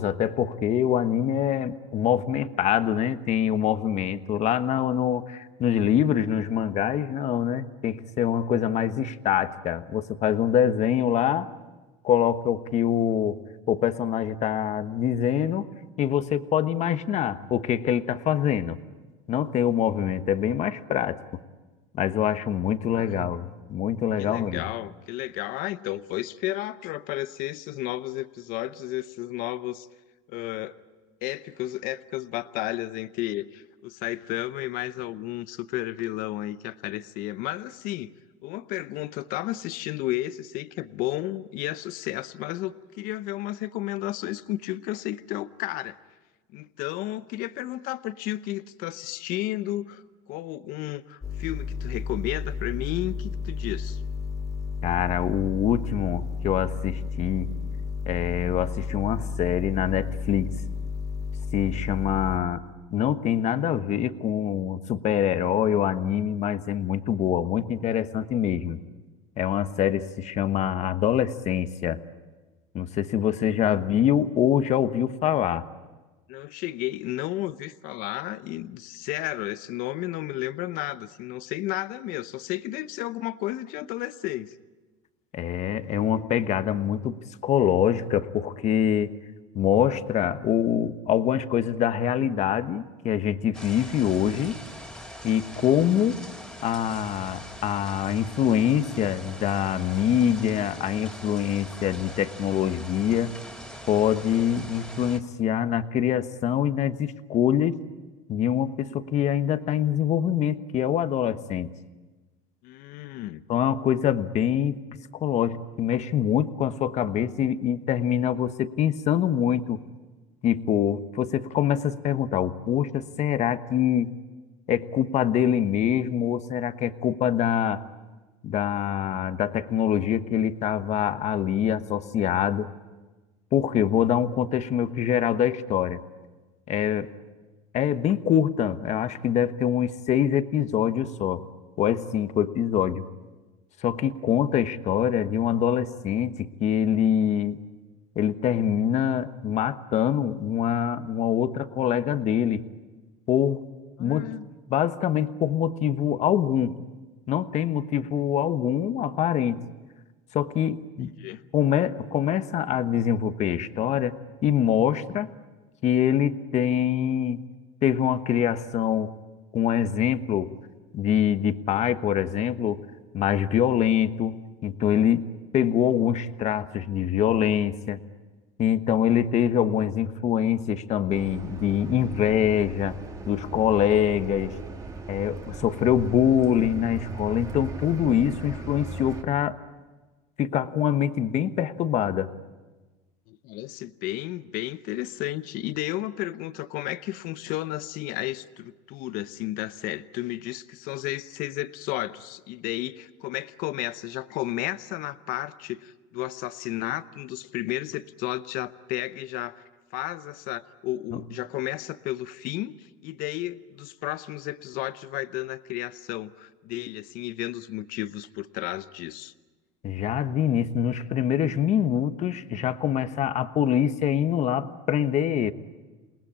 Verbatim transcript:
até porque o anime é movimentado, né? Tem o movimento. Lá no, no, nos livros, nos mangás, não, né? Tem que ser uma coisa mais estática. Você faz um desenho lá, coloca o que o, o personagem está dizendo e você pode imaginar o que, que ele está fazendo. Não tem o movimento, é bem mais prático. Mas eu acho muito legal, muito Que legal mesmo. legal, que legal. Ah, então vou esperar para aparecer esses novos episódios, esses novos ah, épicos, épicas batalhas entre o Saitama e mais algum super vilão aí que aparecer. Mas assim, uma pergunta, eu tava assistindo esse, sei que é bom e é sucesso, mas eu queria ver umas recomendações contigo que eu sei que tu é o cara. Então, eu queria perguntar pra ti o que que tu tá assistindo, qual algum filme que tu recomenda pra mim, o que que tu diz? Cara, o último que eu assisti, é, eu assisti uma série na Netflix, se chama. Não tem nada a ver com super-herói ou anime, mas é muito boa, muito interessante mesmo. É uma série que se chama Adolescência. Não sei se você já viu ou já ouviu falar. Não cheguei, não ouvi falar e zero, esse nome não me lembra nada, assim, não sei nada mesmo, só sei que deve ser alguma coisa de adolescência. É, é uma pegada muito psicológica, porque mostra o, algumas coisas da realidade que a gente vive hoje e como a, a influência da mídia, a influência de tecnologia pode influenciar na criação e nas escolhas de uma pessoa que ainda está em desenvolvimento, que é o adolescente. Hum, Então é uma coisa bem psicológica, que mexe muito com a sua cabeça e, e termina você pensando muito. Tipo, você começa a se perguntar, poxa, será que é culpa dele mesmo? Ou será que é culpa da, da, da tecnologia que ele estava ali associado? Porque eu vou dar um contexto meio que geral da história. É, é bem curta, eu acho que deve ter uns seis episódios só, ou é cinco episódios. Só que conta a história de um adolescente que ele, ele termina matando uma, uma outra colega dele, por, mo- basicamente por motivo algum. Não tem motivo algum aparente. Só que entendi. come- começa a desenvolver a história e mostra que ele tem, teve uma criação, um exemplo de, de pai, por exemplo, mais violento. Então ele pegou alguns traços de violência. Então ele teve algumas influências também de inveja dos colegas, é, sofreu bullying na escola. Então tudo isso influenciou para ficar com a mente bem perturbada. Parece bem, bem interessante. E daí uma pergunta, como é que funciona assim a estrutura assim da série? Tu me disse que são seis, seis episódios. E daí como é que começa? Já começa na parte do assassinato, um dos primeiros episódios já pega e já faz essa, ou, ou já começa pelo fim e daí dos próximos episódios vai dando a criação dele assim e vendo os motivos por trás disso. Já de início, nos primeiros minutos, já começa a polícia indo lá prender ele.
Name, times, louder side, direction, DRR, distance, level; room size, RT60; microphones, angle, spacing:
voice 1, 0.0-11.5 12.0-13.4 13.7-15.7 16.0-18.8 19.3-21.2 22.0-24.6 54.8-57.5 58.1-60.5 61.5-62.6 62.9-68.8 69.4-72.0 72.7-75.6 85.3-89.2 89.5-94.6 95.2-96.2 96.6-103.3 103.9-107.8 108.3-111.7 113.5-114.8 115.2-119.8 120.4-124.2 124.7-127.8 128.4-132.7 133.5-136.0 136.7-137.1 137.7-141.4 141.8-143.0 143.8-147.6 148.1-152.6 153.3-153.7 154.0-154.3 154.7-156.8 157.3-159.7 160.3-161.1 161.5-164.2 164.4-165.3 165.8-167.4 167.8-169.1 169.5-170.5 170.9-172.8 173.1-175.3 175.5-178.0 178.6-183.0 183.3-184.6 185.1-189.6 190.4-192.3 211.1-211.2 219.8-225.5, left 10 dB, 45° left, 11 dB, 1.2 m, -24 dB
voice 2, 22.8-23.3 24.2-29.9 30.3-30.8 31.2-38.1 38.4-46.0 46.5-50.0 50.3-54.0 76.3-84.5 112.6-113.4 154.0-154.5 161.0-161.4 193.3-209.6 209.9-219.3, left 15 dB, 65° left, 14 dB, 0.8 m, -33 dB
sound 1, 51.2-62.4, left 5 dB, 20° left, 2.8 m, -32 dB
sound 2, 93.5-105.2, equal, 5° left, 3.1 m, -42 dB
sound 3, 181.1-189.2, right 2 dB, 20° right, 2.2 m, -38 dB
28.5 x 19.0 x 8.8 m, 1.2 s
supercardioid pair, 120°, 16 cm